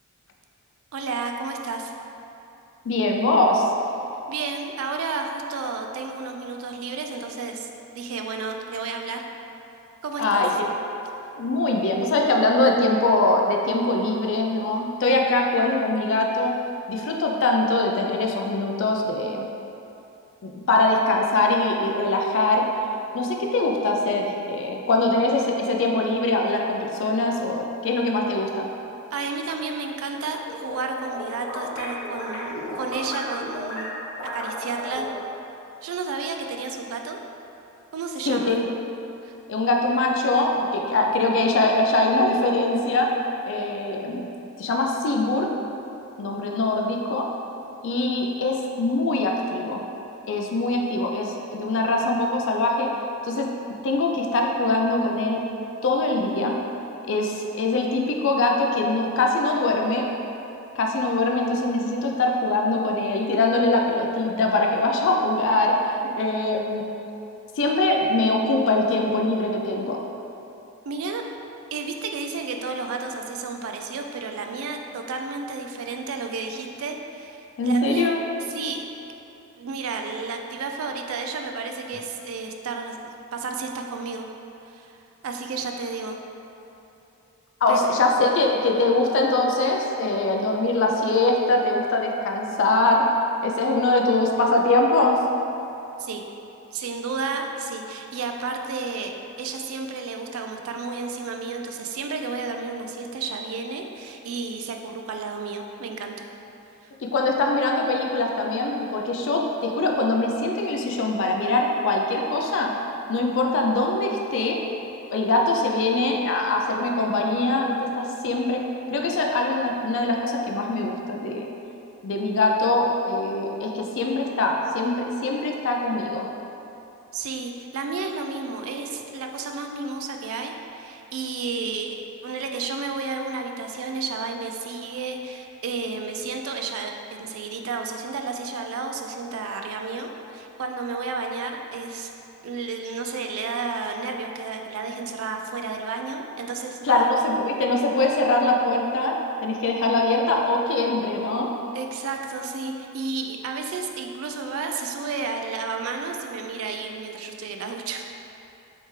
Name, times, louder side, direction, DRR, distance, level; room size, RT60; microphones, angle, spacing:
voice 1, 0.9-1.9 4.3-7.7 7.9-9.3 10.0-10.4 29.1-33.9 34.3-35.1 35.8-37.2 37.9-38.6 39.2-39.3 70.8-71.2 71.7-78.2 78.5-78.8 79.6-84.3 84.7-84.9 85.2-86.2 87.7-88.2 96.0-96.3 96.7-106.3 106.8-106.9 127.1-142.1 142.4-147.1 151.7-158.0, right 4 dB, 75° right, 3 dB, 0.4 m, -32 dB
voice 2, 2.8-3.7 10.2-10.5 11.4-16.5 16.9-19.5 20.4-22.7 23.1-28.7 38.3-38.7 39.5-43.1 43.4-44.3 44.6-45.5 46.2-47.3 47.8-49.8 50.3-52.9 53.2-53.5 53.8-55.4 55.8-56.6 57.1-60.1 60.8-66.9 67.6-70.0 77.6-78.2 87.6-93.1 93.4-95.2 107.1-112.7 113.1-114.6 115.1-118.6 118.9-121.5 122.0-126.3 146.8-149.2 149.4-151.5, left 2 dB, 60° left, 1 dB, 0.4 m, -22 dB
sound 1, 30.2-30.7 31.0-35.2, left 1 dB, 80° left, 0.9 m, -33 dB
4.3 x 3.3 x 3.2 m, 2.9 s
head